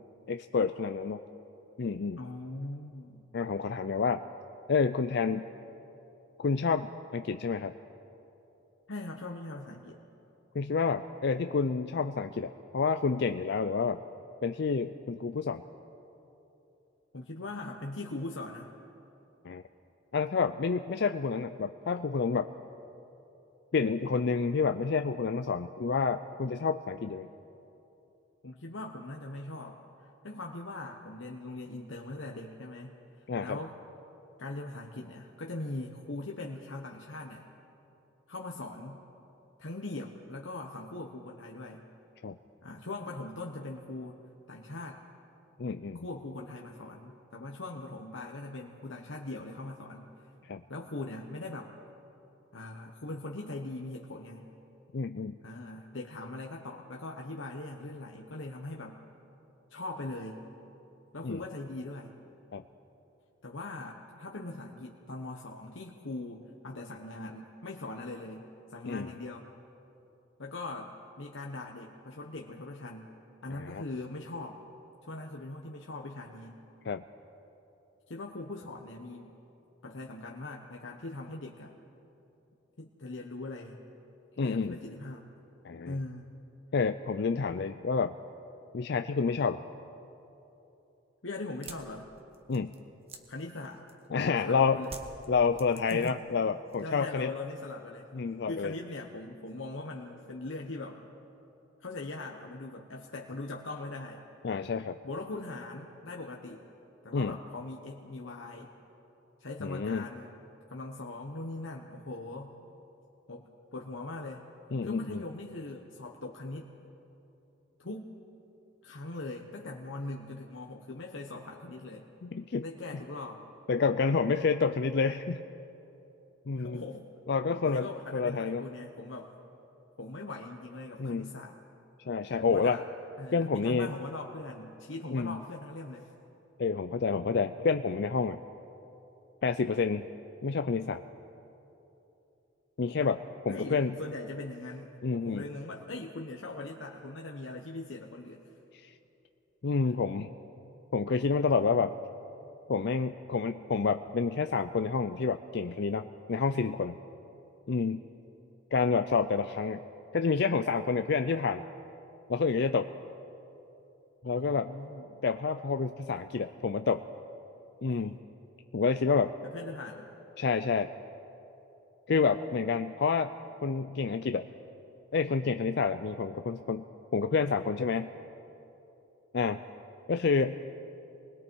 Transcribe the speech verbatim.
เอ็กซ์เพิร์ขนาดนั้นหรอกอืมอืมอ๋องั้นผมขอถามหน่อยว่าเออคุณแทนคุณชอบอังกฤษใช่ไหมครับใช่ครับชอบวิชาภาษาอังกฤษคุณคิดว่าแบบเออที่คุณชอบภาษาอังกฤษอ่ะเพราะว่าคุณเก่งอยู่แล้วหรือว่าแบบเป็นที่คุณครูผู้สอนผมคิดว่าเป็นที่ครูผู้สอนนะอ่าอ่ะแล้วถ้าแบบไม่ไม่ใช่ครูคนนั้นอ่ะแบบถ้าครูคนนั้นแบบเปลี่ยนเป็นอีกคนนึงที่แบบไม่ใช่ครูคนนั้นมาสอนคุณว่าคุณจะชอบภาษาอังกฤษอยู่ไหมผมคิดว่าผมน่าจะไม่ชอบด้วยความที่ว่าผมเรียนโรงเรียนอินเตอร์มาตั้งแต่เด็กใช่ไหมแล้วอ่าครับการเรียนภาษาอังกฤษเนี่ยก็จะมีครูที่เป็นชาวต่างชาติเนี่ยเข้ามาสอนทั้งเดี่ยวแล้วก็สอนคู่กับครูคนไทยด้วยครับอ่าช่วงประถมต้นจะเป็นครูต่างชาติอืมอืมคู่กับครูคนไทยมาสอนแต่ว่าช่วงประถมปลายก็จะเป็นครูต่างชาติเดี่ยวเลยเข้ามาสอนแล้วครับครูเนี่ยไม่ได้แบบอ่าครูเป็นคนที่ใจดีมีเหตุผลไง อืมอืมอ่าเด็กถามอะไรก็ตอบแล้วก็อธิบายได้อย่างลื่นไหลก็เลยทำให้แบบชอบไปเลยแล้วครูก็ใจอืมดีด้วยครับแต่ว่าถ้าเป็นภาษาอังกฤษตอนม สองที่ครูเอาแต่สั่งงานไม่สอนอะไรเลยสั่งอืมงานอย่างเดียวแล้วก็มีการด่าเด็กประชดเด็กประชดประชันอันอ่นั้นก็คือาไม่ชอบช่วงนั้นคือเป็นช่วงที่ไม่ชอบวิชานี้ครับคิดว่าครูผู้สอนเนี่ยมีปัจจัยสำคัญมากในการที่ทำให้เด็กอะที่จะเรียนรู้อะไรได้อย่างอืมอืมมีประสิทธิภาพอ่าเออ เออผมลืมถามเลยว่าแบบวิชาที่คุณไม่ชอบอ่ะวิชาที่ผมไม่ชอบอะอืม คณิตศาสตร์ผ อ่ามเราสเราลับกันเลย เราคนละไทยเนาะเราแบบผมใช่ใช่เราชอบคณิตเรานี่สลับกันเลยอืมสลับกันเลยคือคณิตเนี่ยผมผมมองว่ามันเป็นเรื่องที่แบบเข้าใจยากอะมันดูแบบแอบสแต็กมันดูจับต้องไม่ได้อ่าใช่ครับบวกลบคูณหารได้ปกติแต่ว่าอืมแบบพอมี x มี y ใช้สอืมการกำลังสองนู่นนี่นั่นโอ้โหผมปวดหัวมากเลยช่วงมัธอืมอืมอืมยมนี่คือสอบตกคณิตทุกครั้งเลยตั้งแต่มหนึ่งจนถึงมหกคือไม่เคยสอบผ่านคณิตเลยได้แก้ทุกรอบ แต่กลับกันผมไม่เคยตกคณิตเลยอืม โอ้โหเราก็คนละผมคิดว่าคอาจจะเป็นสายนละไทยเนาะคุณเนี่ยผมแบบผมไม่ไหวจริงๆเลยกับอืมคณิตศาสตร์ใช่ใช่โอ้ละผมก็จะเออเพื่อนผมนี่มีการบ้านผมก็ลอกเพื่อนชีทผมอืมก็ลอกเพื่อนทั้งเล่มเลยเออผมเข้าใจผมเข้าใจเพื่อนผมในห้องอ่ะแปดสิบเปอร์เซ็นต์ไม่ชอบคณิตศาสตร์มีแค่แบบผมเฮ้ยกับเพื่อนส่วนใหญ่จะเป็นอย่างนั้นผมผมอืมอืมเลยงงว่าเอ้ยคุณเนี่ยชอบคณิตศาสตร์คุณน่าจะมีอะไรที่พิเศษกว่าคนอื่นอืมผมผมเคยคิดมาตลอดว่าแบบผมแม่งผมมันผมแบบเป็นแค่สามคนในห้องที่แบบเก่งคณิตเนาะในห้องสี่สิบคน อืมการแบบสอบแต่ละครั้งอ่ะก็จะมีแค่ผมสามคนกับเพื่อนที่ผ่านแล้วคนอื่นก็จะตกเราก็แบบอ๋อแต่ถ้าพอเป็นภาษาอังกฤษอ่ะผมมาตกอืมผมก็เลยคิดว่าแบบแต่เพื่อนจะผ่านใช่ใช่คือแบบเหมือนกันเพราะว่าคนเก่งอังกฤษอ่ะเอ้ยคนเก่งคณิตศาสตร์อะมีผมกับคนคนผมกับเพื่อนสามคนใช่ไหมอ่าก็คือ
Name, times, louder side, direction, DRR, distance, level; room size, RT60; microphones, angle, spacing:
voice 1, 0.3-1.2 1.8-2.2 3.3-4.2 4.7-5.5 6.4-7.7 10.5-14.0 14.4-15.6 19.4-19.6 20.1-22.5 23.7-27.3 33.3-33.6 42.2-42.4 45.6-46.1 50.5-50.6 54.9-55.4 61.2-61.4 62.5-62.6 68.8-69.1 73.5-73.8 76.8-77.0 84.4-84.8 85.6-86.0 86.7-88.1 88.7-89.6 92.5-92.7 94.1-94.8 95.3-97.3 98.1-98.7 104.4-105.0 107.1-107.3 109.6-110.1 114.7-115.2 122.2-122.6 123.7-125.4 126.5-126.8 127.3-128.6 131.0-131.3 132.1-132.8 133.3-133.9 135.1-135.4 136.6-138.4 139.4-140.1 140.4-141.0 142.8-144.0 145.0-145.4 148.7-148.9 149.6-150.3 150.9-152.0 152.7-157.0 157.7-158.0 158.7-159.8 160.1-161.6 162.3-162.9 164.2-164.7 165.2-167.0 167.8-168.2 168.7-169.3 170.4-170.9 172.1-173.3 173.6-174.5 175.1-176.8 177.1-178.1 179.3-179.6 180.1-180.5, left 5 dB, 60° left, 8 dB, 0.4 m, -29 dB
voice 2, 2.2-3.2 8.9-10.0 17.1-18.7 28.4-33.0 33.4-33.8 34.4-37.5 38.3-39.0 39.6-41.8 42.6-44.2 44.5-45.0 45.9-50.1 50.7-51.7 52.5-54.4 55.4-59.0 59.7-60.4 61.1-62.1 63.4-69.5 70.4-70.9 71.2-73.1 73.4-74.6 75.0-76.6 78.1-79.3 79.8-81.7 82.8-83.8 84.3-85.2 85.9-86.3 91.2-92.1 93.3-93.8 94.4-95.0 95.9-96.2 96.8-98.1 98.5-101.0 101.8-104.2 105.0-106.6 107.0-108.7 109.4-110.4 110.7-112.6 113.3-114.4 114.8-116.7 117.8-118.1 118.8-122.1 122.6-123.4 126.5-127.1 127.5-129.3 130.0-131.6 132.4-132.9 133.2-136.1 143.5-148.4 164.2-165.2 169.5-170.0, left 2 dB, 80° left, 1 dB, 1.1 m, -41 dB
sound 1, 91.5-94.2 94.8-96.4 96.7-97.3, right 4 dB, 30° right, 1.3 m, -48 dB
28.0 x 20.5 x 4.6 m, 3.0 s
head